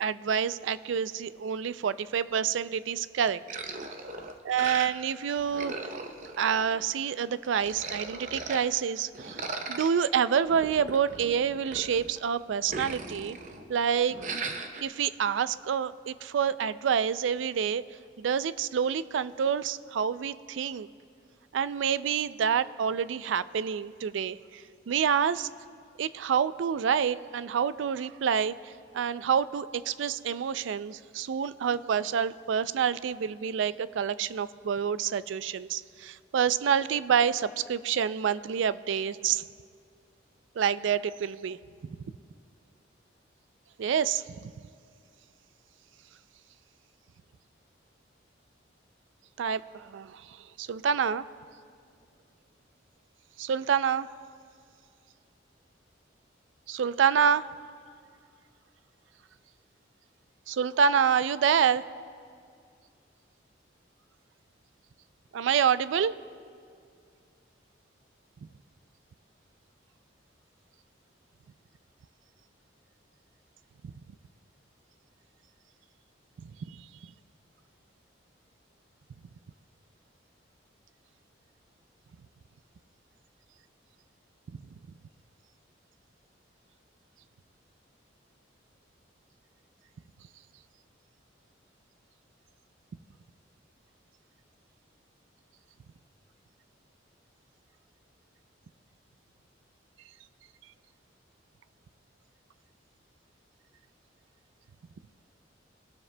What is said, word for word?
advice accuracy only forty-five percent it is correct. And if you uh, see uh, the crisis identity crisis, do you ever worry about AI will shapes our personality? Like, if we ask uh, it for advice every day, does it slowly controls how we think? And maybe that already happening today. We ask it how to write and how to reply and how to express emotions. Soon our personal personality will be like a collection of borrowed suggestions. Personality by subscription, monthly updates, like that it will be. Yes. Type uh, Sultana. Sultana. Sultana. Sultana, are you there? Am I audible?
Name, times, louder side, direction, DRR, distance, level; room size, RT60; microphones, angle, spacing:
voice 1, 0.0-3.4 4.5-5.8 6.4-13.4 13.7-14.2 14.8-17.8 18.2-20.9 21.5-25.5 26.0-39.5 40.6-41.6 41.8-42.0 43.8-44.5 49.4-51.3 53.4-54.1 56.7-57.5 60.5-61.8 65.3-66.1 73.8-73.9 76.4-76.9, right 7 dB, 75° right, 16 dB, 0.3 m, -28 dB
sound 1, 3.5-5.1 5.4-7.0 7.4-8.6 9.1-12.2 12.5-13.7 14.1-14.8, right 3 dB, 40° right, 0.6 m, -38 dB
21.5 x 12.5 x 2.2 m, 2.2 s
head